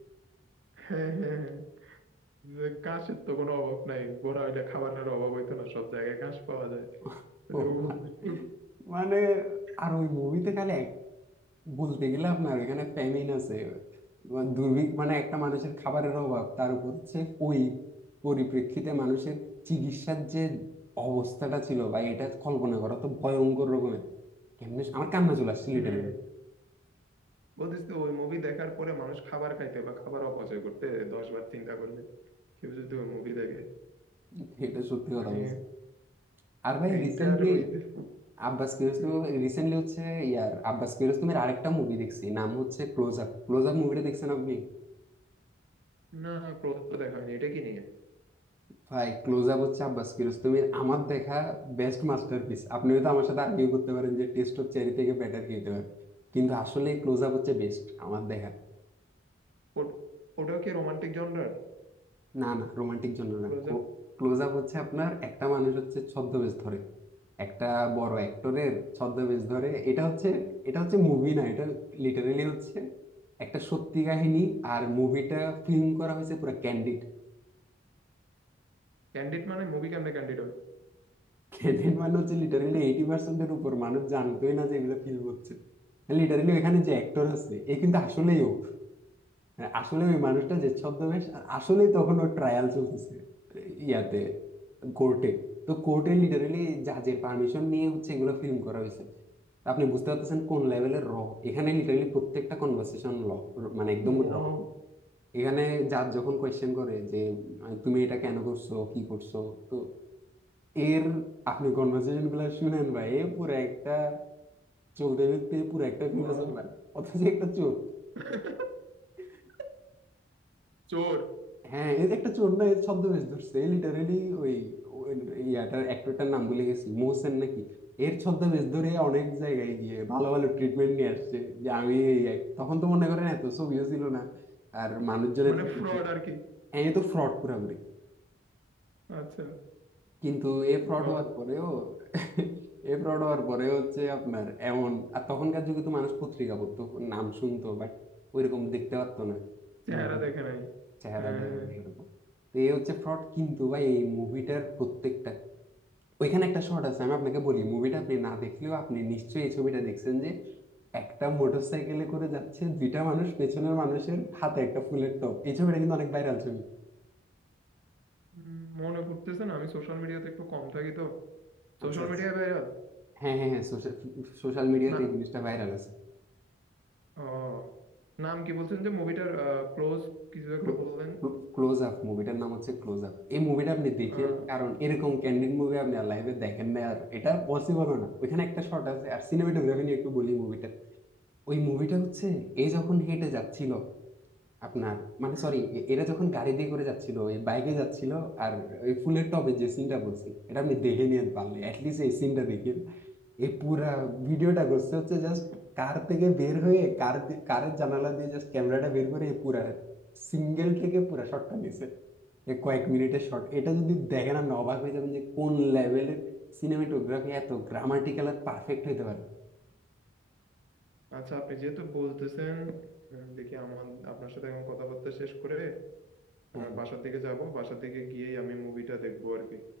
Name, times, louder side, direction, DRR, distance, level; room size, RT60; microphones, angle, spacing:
voice 1, 0.8-2.0 2.4-6.9 7.5-8.4 25.7-26.1 27.6-32.1 32.6-33.7 35.2-35.6 36.9-38.1 39.0-39.2 46.1-47.9 59.8-59.9 60.4-61.6 63.5-63.8 79.1-80.5 82.7-82.8 104.0-104.7 116.1-116.5 118.2-118.5 120.9-121.3 135.4-136.4 139.1-139.6 141.0-141.1 149.9-150.7 151.2-151.7 168.3-171.1 171.8-172.7 174.9-175.0 177.2-177.7 178.2-181.2 184.1-184.5 195.3-195.6 205.3-205.5 221.1-222.8 223.1-225.8 226.5-229.6, right 2 dB, 75° right, 7 dB, 0.8 m, -34 dB
voice 2, 8.9-10.9 11.7-13.8 14.2-17.8 18.2-20.6 21.0-24.0 24.6-26.2 34.3-35.5 36.6-37.7 38.4-44.7 48.9-55.9 56.3-58.5 62.3-63.8 64.2-66.8 67.4-72.9 73.4-77.0 81.5-85.6 86.1-88.6 89.6-93.2 93.5-94.4 94.8-95.4 95.7-99.1 99.7-104.4 105.3-109.9 110.8-114.2 115.0-116.6 116.9-117.9 121.6-127.7 128.0-134.3 134.7-136.0 136.7-137.8 140.2-147.9 148.3-149.4 149.9-150.2 151.0-151.9 152.5-155.4 156.2-160.4 160.9-166.7 171.8-172.1 173.2-175.8 180.6-180.8 181.2-190.7 191.5-193.9 194.6-203.0 203.4-205.5 205.8-209.8 210.3-211.9 212.5-216.3 216.6-219.2 226.5-226.8, equal, 15° right, 5 dB, 0.6 m, -29 dB
9.8 x 4.3 x 3.5 m, 0.92 s
head